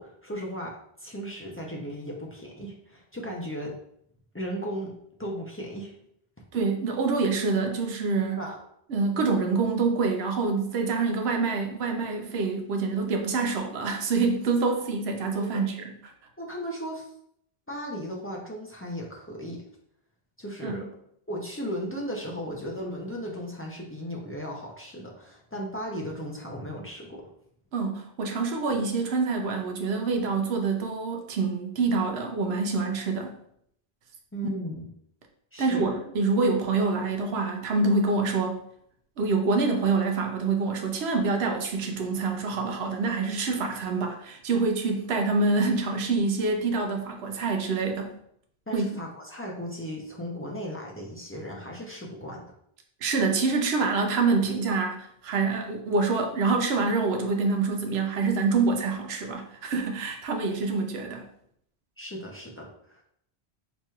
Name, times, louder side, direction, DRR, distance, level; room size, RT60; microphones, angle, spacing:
voice 1, 0.0-3.8 4.3-4.9 5.2-5.9 8.4-8.6 14.8-14.9 15.4-15.6 16.4-17.1 17.7-19.6 20.4-20.8 21.3-27.2 34.3-34.9 35.5-35.9 48.7-52.4 62.0-63.0, equal, 20° left, -2 dB, 0.3 m, -36 dB
voice 2, 6.5-8.4 8.9-15.8 20.6-20.8 27.7-33.3 35.6-38.6 39.2-48.1 48.7-48.9 53.0-61.2, right 4 dB, 75° right, 4 dB, 0.9 m, -26 dB
4.3 x 3.0 x 2.3 m, 0.71 s
omnidirectional pair, 1.1 m